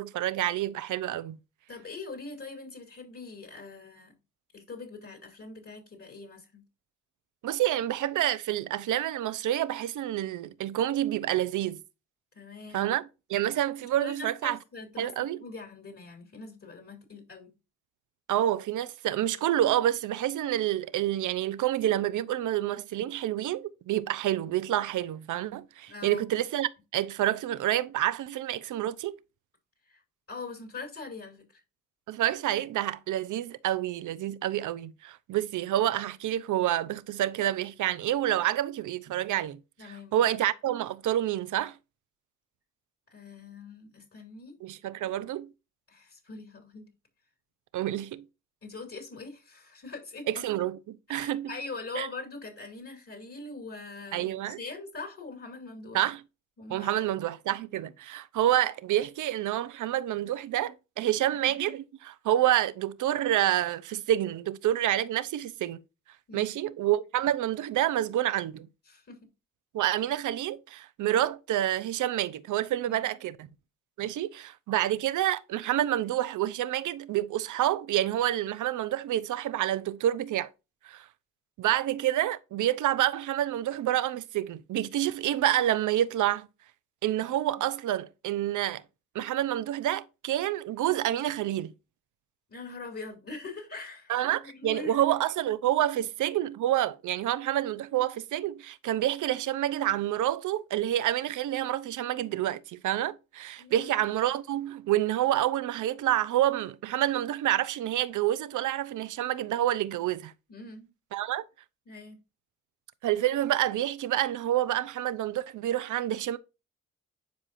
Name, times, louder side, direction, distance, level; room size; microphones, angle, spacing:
voice 1, 0.0-1.4 7.4-11.8 12.7-14.6 15.0-15.4 18.3-29.2 32.1-41.8 44.6-45.5 47.7-48.2 50.3-51.5 51.9-52.1 54.1-54.6 55.9-56.2 56.7-65.8 66.3-68.7 69.7-73.5 74.0-80.5 80.8-81.1 81.6-86.5 87.0-88.8 89.1-91.7 94.1-110.3 111.1-111.4 113.0-116.4, right 12 dB, 70° right, 0.7 m, -28 dB
voice 2, 1.7-4.1 4.5-6.6 12.3-12.8 14.0-17.5 25.9-26.2 29.9-30.0 30.3-31.6 39.8-40.3 43.1-44.5 45.9-46.9 48.6-50.5 51.1-56.0 56.6-57.0 61.5-61.6 66.3-66.5 68.9-69.2 72.9-73.0 92.5-94.1 94.4-95.0 103.6-103.9 110.5-110.9 111.9-112.2, left 3 dB, 45° left, 2.7 m, -42 dB
10.5 x 4.8 x 2.6 m
supercardioid pair, 50°, 31 cm